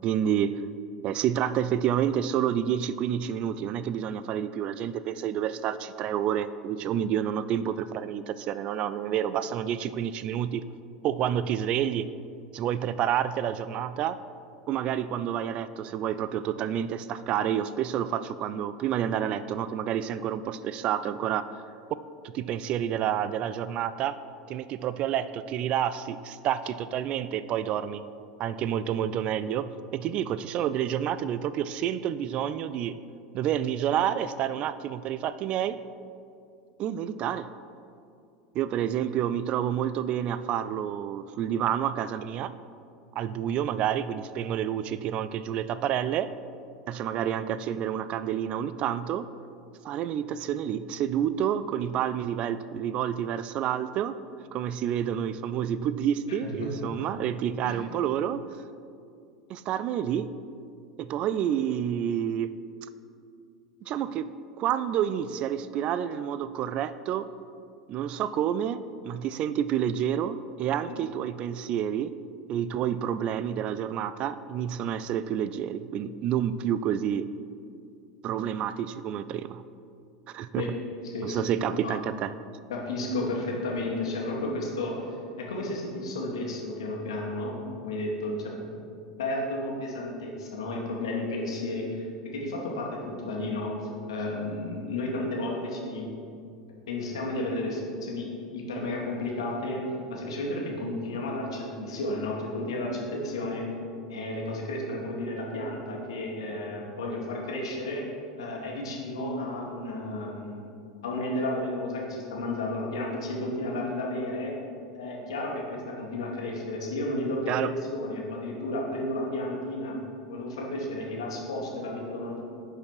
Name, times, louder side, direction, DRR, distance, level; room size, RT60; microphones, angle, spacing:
voice 1, 0.0-0.6 1.0-10.6 11.0-12.1 12.5-14.2 14.7-21.5 22.2-24.2 24.5-28.0 28.4-32.9 33.3-35.8 36.8-37.5 38.5-42.5 43.2-46.3 46.9-49.3 49.8-54.1 54.5-58.4 59.5-60.3 61.0-62.6 63.9-64.3 64.6-67.3 67.9-72.1 72.5-77.3 78.2-79.6 80.3-80.7 81.2-82.3 117.5-117.7, right 9 dB, 40° right, 14 dB, 0.3 m, -29 dB
voice 2, 56.4-56.9 57.6-57.8 70.8-71.0 80.6-80.7 81.0-82.0 82.7-85.1 85.4-88.6 89.2-96.1 96.9-103.6 104.1-108.0 108.4-110.6 111.0-114.5 114.9-119.9 120.3-122.4, left 1 dB, 70° left, -2 dB, 1.8 m, -32 dB
10.5 x 4.8 x 4.7 m, 2.4 s
figure-of-eight pair, 80°, 3 cm